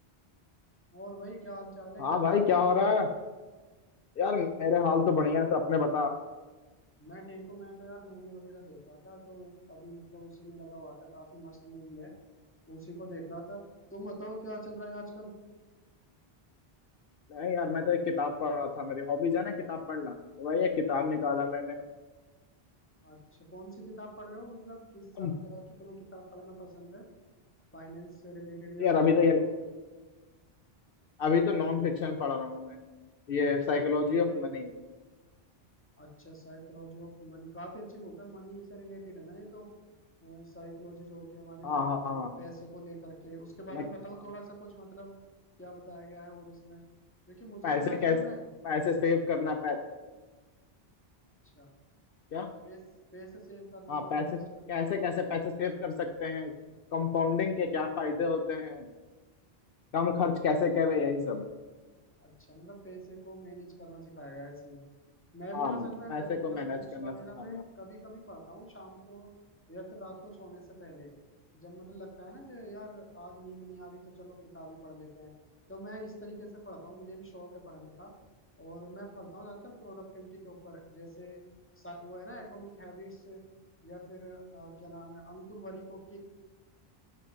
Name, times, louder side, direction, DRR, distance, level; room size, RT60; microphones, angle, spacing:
voice 1, 0.9-2.6 7.0-12.1 12.7-13.6 13.9-15.3 23.0-23.2 23.5-27.0 27.7-29.5 36.0-39.7 40.2-41.8 42.1-45.1 45.6-46.8 47.3-48.4 51.6-51.7 52.6-52.8 53.1-54.8 62.2-64.8 65.3-69.3 69.7-71.1 71.5-75.3 75.7-78.1 78.6-81.4 81.7-83.4 83.8-86.2, right 1 dB, 10° left, 1 dB, 1.7 m, -46 dB
voice 2, 2.0-3.1 4.2-6.1 17.3-21.8 25.2-25.3 28.8-29.4 31.2-32.8 33.3-34.7 41.6-42.3 43.7-43.8 47.6-48.2 48.6-49.8 52.3-52.5 53.9-54.4 54.7-56.5 56.9-58.9 59.9-61.4 65.5-67.1 67.5-67.6, left 5 dB, 65° left, 6 dB, 0.9 m, -28 dB
11.0 x 5.2 x 5.7 m, 1.3 s
omnidirectional pair, 1.0 m